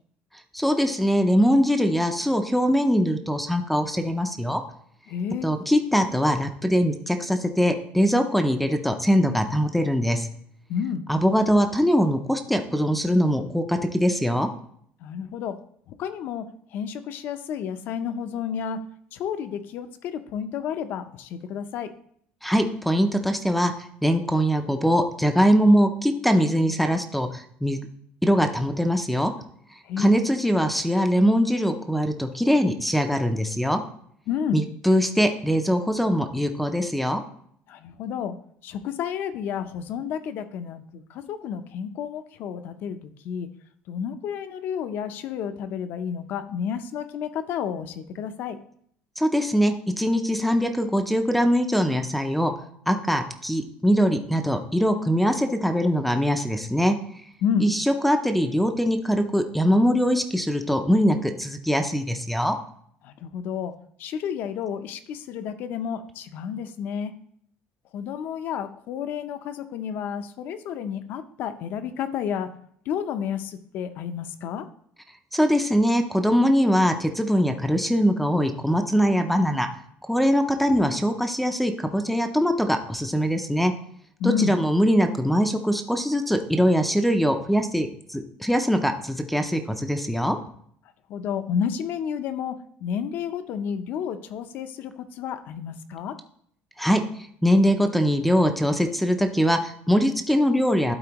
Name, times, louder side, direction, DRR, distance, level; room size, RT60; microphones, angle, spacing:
voice 1, 0.5-4.6 5.4-10.3 11.1-14.5 22.4-23.7 24.0-27.8 28.2-29.3 30.0-33.8 34.5-37.2 49.2-52.5 52.9-56.9 57.6-62.6 75.3-79.7 80.1-83.7 84.2-90.4 96.8-97.0 97.4-101.0, equal, ahead, 6 dB, 0.4 m, -22 dB
voice 2, 5.1-5.5 10.7-11.0 15.0-15.6 15.9-18.8 19.1-21.9 29.8-30.1 34.3-34.6 37.7-38.4 38.6-43.5 43.9-48.6 57.4-57.7 63.0-63.7 64.0-67.1 67.9-72.5 72.9-74.7 84.2-84.5 91.1-96.1, left 7 dB, 50° left, 11 dB, 0.5 m, -31 dB
11.5 x 4.2 x 2.9 m, 0.67 s
cardioid pair, 170°, 4 cm